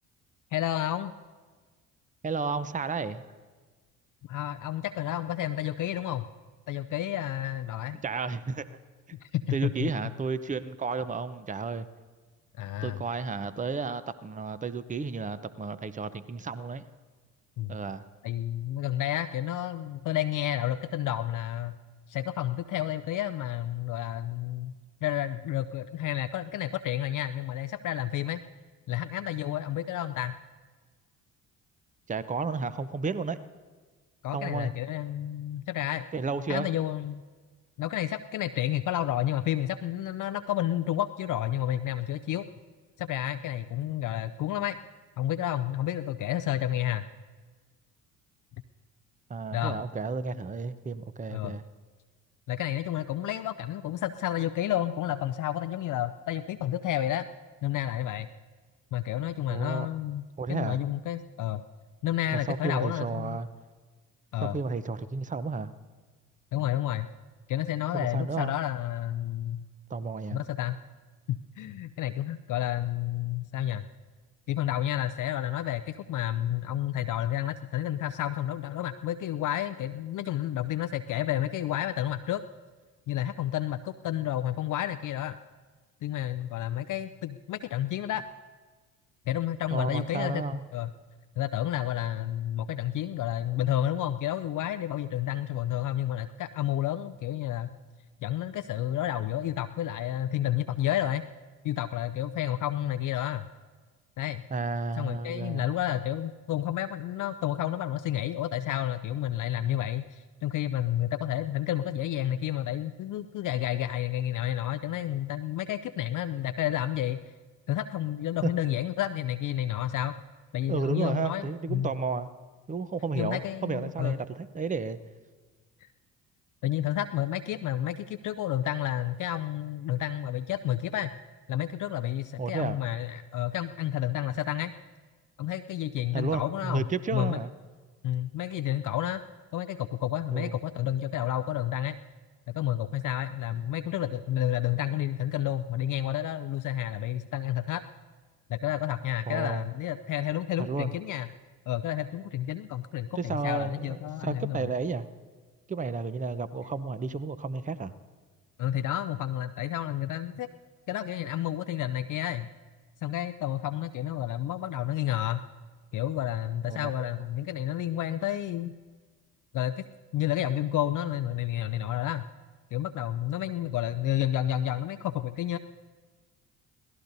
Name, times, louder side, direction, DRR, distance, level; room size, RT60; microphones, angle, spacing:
voice 1, 0.5-1.1 4.2-6.3 6.7-8.0 9.2-9.9 12.6-13.0 17.6-17.7 18.2-21.8 22.1-24.7 25.0-28.4 28.9-30.4 34.2-36.1 36.5-37.2 37.8-42.5 43.0-44.8 45.2-47.0 49.5-49.8 51.3-51.6 52.5-57.3 57.6-58.3 58.9-61.6 62.0-63.4 64.3-64.6 66.5-67.1 67.5-69.6 70.3-70.8 71.3-73.8 74.5-82.4 83.1-85.4 86.0-88.2 89.3-90.4 90.7-90.9 91.4-97.7 98.2-101.2 101.6-103.5 104.2-104.4 105.0-117.2 117.7-120.1 120.5-121.9 123.1-124.2 125.8-125.9 126.6-131.1 131.5-134.7 135.4-136.9 137.1-137.4 138.0-139.2 139.5-142.0 142.5-147.8 148.5-151.3 151.7-154.7 158.6-160.5 160.9-162.5 163.0-165.4 165.9-168.7 169.5-169.9 170.1-172.2 172.7-175.6, left 12 dB, 45° left, 10 dB, 0.6 m, -30 dB
voice 2, 2.2-3.3 8.0-8.8 9.5-11.9 12.8-16.9 17.7-18.1 32.1-33.4 34.3-34.7 36.1-36.7 49.3-51.6 59.5-59.9 60.4-60.8 62.3-63.5 64.4-65.7 67.9-68.5 69.9-70.4 89.7-90.6 104.5-105.6 118.4-118.5 120.7-122.3 122.7-125.0 132.4-132.8 136.1-137.5 140.3-140.6 149.3-149.7 150.7-150.9 153.2-155.1 155.7-157.9 166.7-167.1, right 4 dB, 20° right, 14 dB, 0.7 m, -32 dB
27.5 x 17.5 x 2.7 m, 1.4 s
hypercardioid pair, 50°, 43 cm